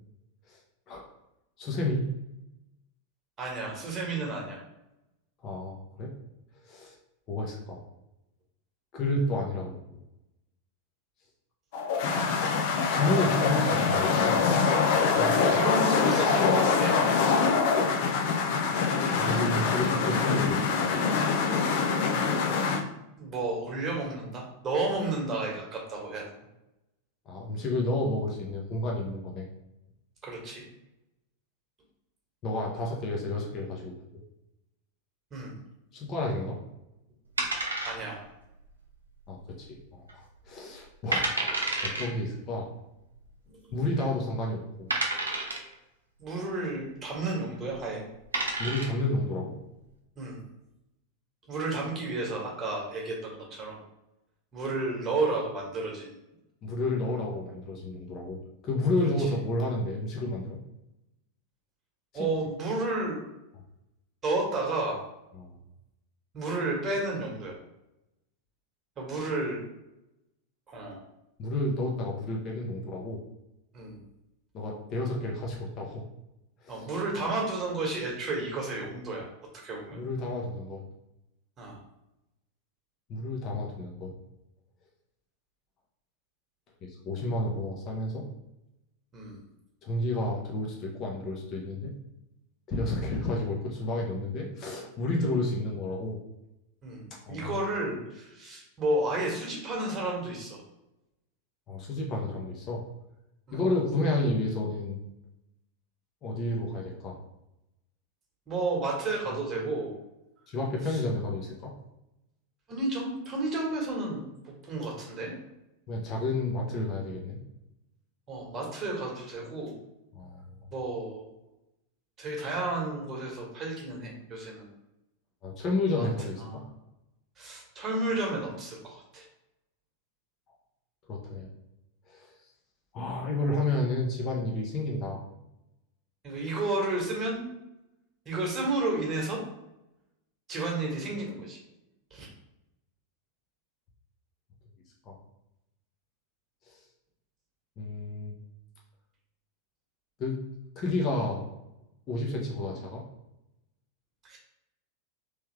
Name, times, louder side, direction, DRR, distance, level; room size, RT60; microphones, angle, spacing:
voice 1, 1.6-2.1 5.4-6.1 6.6-6.9 7.3-7.8 8.9-9.7 12.9-14.5 15.2-15.6 19.2-20.6 20.9-21.0 27.3-29.5 32.4-34.2 35.9-36.6 39.3-41.3 41.8-42.7 43.7-44.9 48.6-49.5 56.6-58.4 58.6-60.6 62.1-62.3 65.3-65.6 71.4-73.2 74.5-76.0 76.6-76.9 80.0-80.8 83.1-84.1 86.8-88.2 89.8-91.9 92.7-96.2 97.2-97.6 101.7-102.8 103.5-105.0 106.2-107.2 110.5-111.7 115.9-117.4 120.1-120.4 125.4-126.6 131.1-131.5 132.1-132.3 132.9-135.2 145.1-145.2 146.7-146.8 147.8-148.3 150.2-150.4 150.8-151.4 152.1-153.0, left 2 dB, 35° left, -1 dB, 0.9 m, -31 dB
voice 2, 3.4-4.6 12.1-12.5 15.3-17.0 23.2-26.2 30.2-30.7 35.3-35.5 37.8-38.2 46.2-48.1 50.2-50.4 51.5-53.8 54.5-56.2 59.0-59.1 62.1-63.2 64.2-65.0 66.3-67.6 69.0-69.6 70.7-71.0 73.7-74.0 76.7-79.3 79.6-80.0 81.6-81.8 89.1-89.4 96.8-100.6 103.5-103.6 108.5-109.9 110.9-111.0 112.7-115.3 118.3-119.7 120.7-121.3 122.2-124.7 126.0-126.1 126.4-126.7 127.4-129.3 136.2-137.5 138.2-139.4 140.5-141.6 142.1-142.3 154.2-154.4, right 2 dB, 25° right, -2 dB, 1.4 m, -32 dB
sound 1, 11.7-22.8, left 5 dB, 50° left, 0.5 m, -24 dB
sound 2, 37.4-38.3 38.6-38.7 39.3-39.7 40.1-40.2 40.8-40.9 41.1-42.1 43.2-43.3 43.9-44.0 44.9-45.7 47.6-47.7 48.1-49.0, right 2 dB, 75° right, 0.7 m, -30 dB
3.3 x 3.2 x 3.2 m, 0.90 s
figure-of-eight pair, 90°, 0 cm